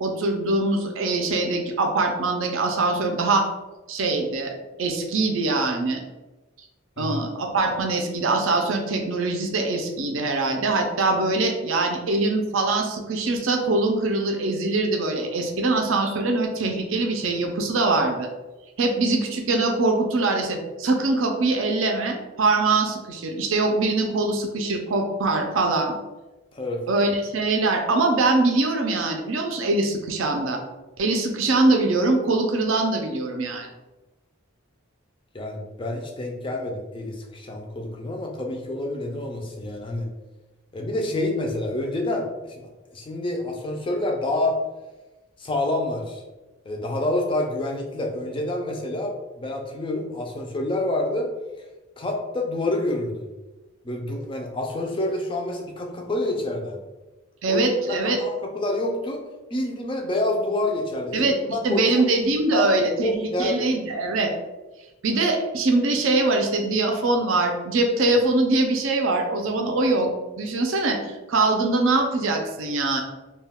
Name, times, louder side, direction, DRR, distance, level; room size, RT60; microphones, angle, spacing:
voice 1, 0.0-3.5 3.9-4.5 4.8-6.0 7.0-18.3 18.8-25.9 26.9-30.6 31.0-33.7 57.4-58.2 61.1-61.4 61.6-64.3 65.0-70.1 70.4-73.0, right 2 dB, 65° right, 3 dB, 0.5 m, -23 dB
voice 2, 35.3-40.1 40.7-44.6 45.4-46.2 46.7-51.3 52.0-53.3 53.8-56.8 57.5-57.6 57.9-59.2 59.5-62.0 62.5-62.7 63.0-63.6, left 1 dB, 25° left, 1 dB, 0.3 m, -28 dB
2.2 x 2.2 x 3.4 m, 1.1 s
head